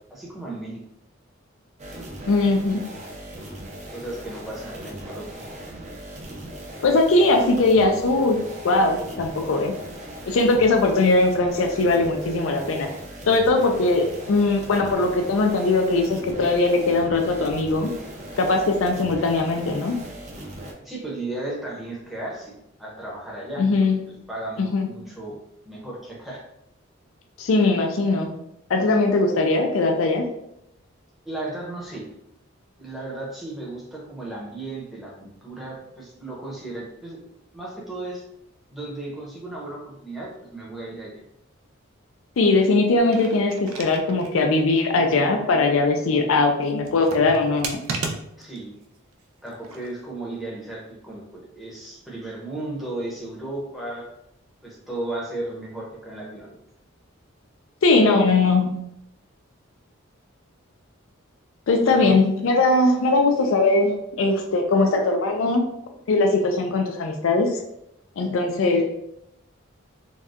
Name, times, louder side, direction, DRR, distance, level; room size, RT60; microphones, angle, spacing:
voice 1, 0.1-0.8 3.9-5.5 20.8-23.6 24.3-25.4 25.6-26.4 31.3-32.1 32.8-37.2 37.5-38.2 38.7-41.2 48.4-48.7 49.4-54.1 54.6-56.6 61.8-62.2 68.7-68.8, right 2 dB, ahead, -5 dB, 0.8 m, -35 dB
sound 1, 1.8-20.7, right 1 dB, 35° right, 0.6 m, -39 dB
voice 2, 2.3-2.8 6.8-8.4 8.6-9.7 10.3-12.9 13.3-17.9 18.4-20.0 23.6-24.2 24.6-24.9 27.4-28.3 28.7-30.2 42.4-47.8 57.8-58.8 61.7-65.6 66.1-67.6 68.2-68.8, left 3 dB, 70° left, 4 dB, 0.4 m, -20 dB
sound 2, 43.0-44.4 44.8-44.9 46.8-48.6 49.5-49.9, right 4 dB, 85° right, 0.5 m, -33 dB
4.0 x 2.2 x 2.4 m, 0.79 s
head